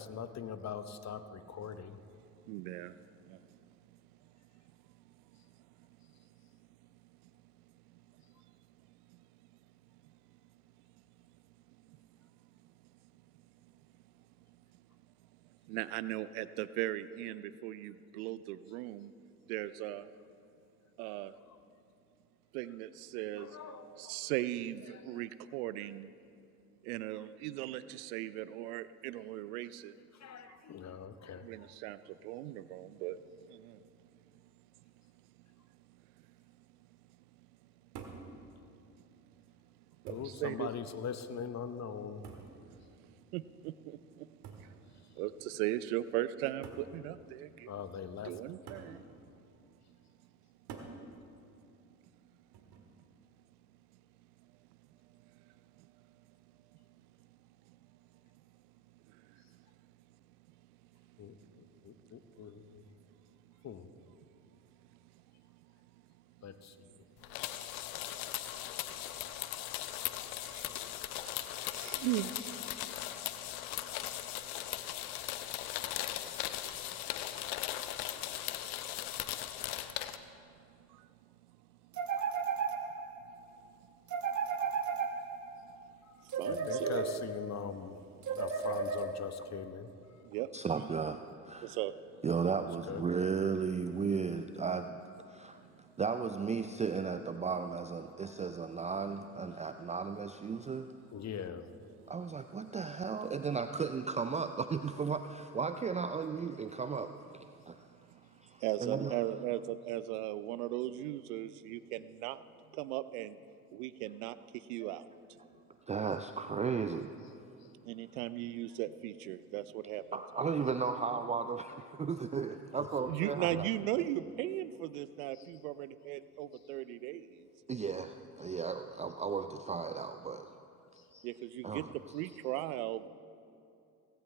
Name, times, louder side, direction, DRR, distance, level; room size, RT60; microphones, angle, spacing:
voice 1, 0.0-2.0 21.5-21.6 23.4-24.3 24.9-25.2 25.8-26.0 30.1-31.7 40.1-42.2 47.7-48.4 61.2-62.8 63.6-63.9 66.4-67.0 84.6-84.7 86.5-88.0 88.4-89.9 92.9-93.0 101.1-101.7 122.8-122.9 123.4-123.6 125.3-125.5 131.0-131.1, left 7 dB, 35° left, 11 dB, 0.9 m, -42 dB
voice 2, 2.5-2.9 3.3-3.4 15.7-19.1 19.5-20.1 21.0-21.3 22.5-26.1 26.9-29.9 31.4-32.0 32.2-33.2 33.6-33.8 40.0-40.7 43.3-44.0 45.2-47.7 48.2-49.0 70.5-70.7 71.7-72.3 86.4-87.3 90.3-90.5 91.6-91.9 108.6-112.4 112.7-113.4 113.7-114.4 114.7-115.0 117.9-120.2 123.1-127.3 131.2-131.8 132.1-133.1, right 15 dB, 75° right, 16 dB, 0.6 m, -38 dB
sound 1, 37.9-38.3 39.3-39.4 40.1-40.4 42.2-42.6 44.4-44.7 45.8-45.9 46.6-46.9 48.7-49.0 50.7-51.0 52.5-52.9, right 6 dB, 60° right, 1.9 m, -48 dB
sound 2, 67.2-80.2, left 13 dB, 75° left, 0.8 m, -39 dB
sound 3, 81.9-83.2 84.1-85.6 86.3-87.5 88.2-89.4, right 5 dB, 40° right, 1.4 m, -34 dB
voice 3, 90.5-91.8 92.2-95.0 95.3-95.6 96.0-100.9 102.1-107.8 108.4-109.2 114.8-114.9 115.9-117.1 120.1-123.6 127.7-130.5 131.1-131.3 131.6-131.9, right 5 dB, 15° right, 9 dB, 0.4 m, -35 dB
17.0 x 16.0 x 3.3 m, 2.6 s
hypercardioid pair, 60°, 45 cm